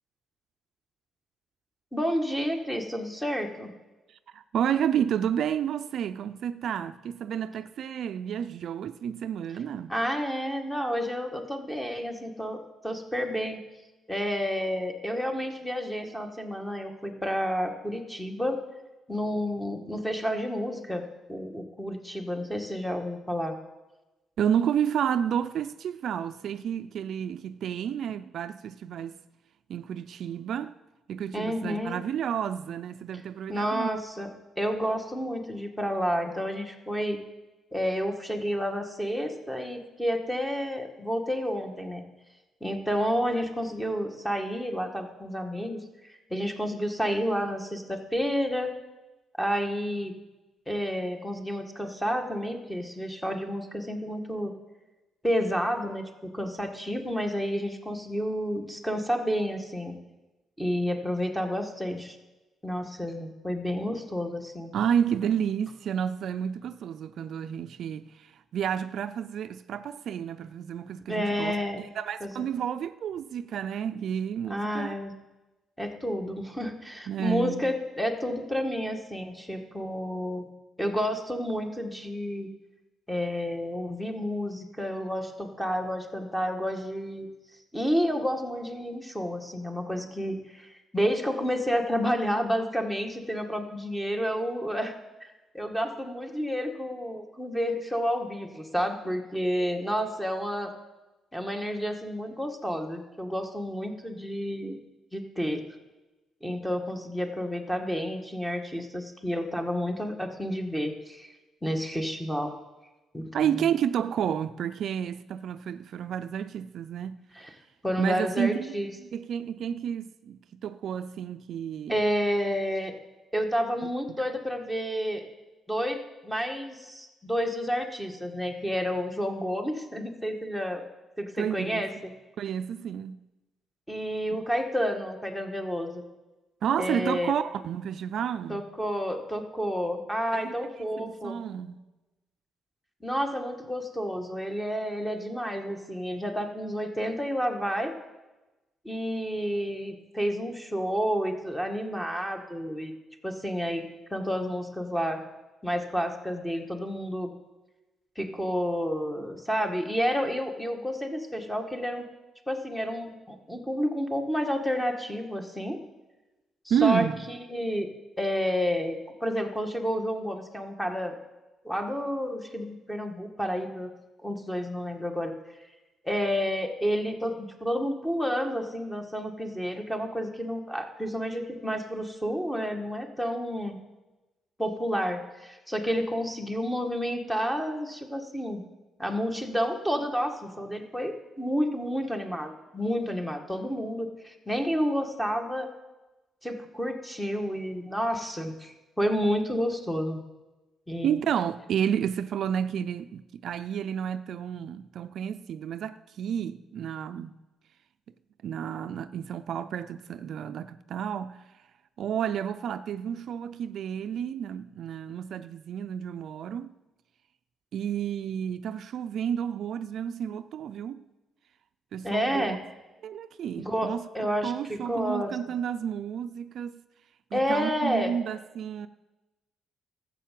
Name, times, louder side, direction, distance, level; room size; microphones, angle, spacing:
voice 1, 1.9-3.7 9.9-13.6 14.1-18.6 19.1-21.0 21.3-23.6 31.3-32.0 33.5-34.3 34.6-37.2 37.7-42.0 42.6-48.7 49.4-50.1 50.7-54.5 55.2-59.9 60.6-62.2 62.6-64.7 71.1-71.8 72.2-72.5 74.5-75.1 75.8-80.5 80.8-82.5 83.1-87.3 87.7-94.9 95.2-100.7 101.3-104.8 105.1-105.6 106.4-111.3 111.6-112.5 113.1-113.5 117.4-117.5 117.8-118.9 121.9-123.0 123.3-125.2 125.7-126.0 126.2-130.8 131.2-132.1 133.9-136.0 136.8-137.3 138.5-141.4 143.0-147.9 148.9-152.9 153.2-153.8 154.1-155.2 155.6-157.3 158.2-162.0 162.5-165.8 166.8-167.9 168.2-171.1 171.6-173.9 174.2-175.3 176.0-183.8 184.6-188.6 189.0-195.7 196.4-200.2 200.9-201.2 222.0-222.6 223.6-225.3 227.3-228.1, equal, 5° left, 1.8 m, -30 dB
voice 2, 4.1-9.9 24.4-29.2 29.7-30.7 31.1-33.9 64.7-74.9 77.1-77.7 113.3-117.2 118.0-122.0 123.8-124.2 131.3-131.8 132.4-133.2 136.6-138.6 140.3-140.5 141.0-141.8 166.7-167.2 201.0-207.3 208.4-211.4 212.0-216.7 217.7-221.0 221.9-222.6 223.0-224.1 224.4-226.8 227.3-228.9, right 8 dB, 65° right, 0.5 m, -31 dB
13.0 x 7.5 x 7.6 m
cardioid pair, 90°, 0 cm